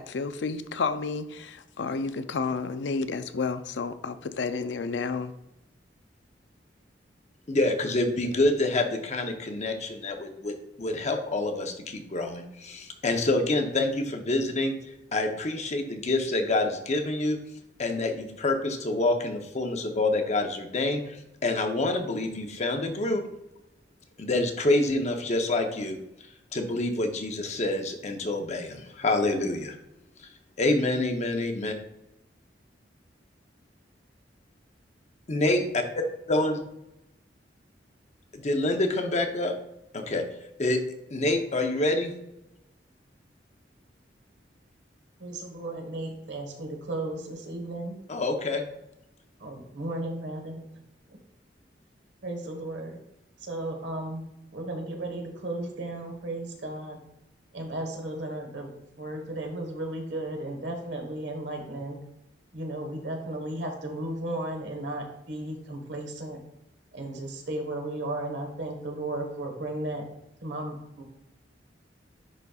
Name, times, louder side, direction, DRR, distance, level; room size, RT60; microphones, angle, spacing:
voice 1, 0.0-5.3, left 4 dB, 75° left, 11 dB, 0.5 m, -31 dB
voice 2, 7.5-14.8 15.1-17.4 17.8-21.2 21.4-23.2 24.2-26.0 26.5-29.7 30.6-31.7 35.3-35.8 36.3-36.6 38.3-39.5 39.9-40.2 40.6-40.8 41.1-42.1 48.1-48.7, left 2 dB, 40° left, 5 dB, 0.8 m, -27 dB
voice 3, 45.2-48.0 49.4-50.6 52.2-53.0 53.4-54.3 54.5-57.0 57.5-58.7 59.0-62.0 62.5-66.4 66.9-70.1 70.4-71.0, right 1 dB, 75° right, 2 dB, 1.4 m, -35 dB
10.0 x 4.0 x 2.4 m, 0.87 s
head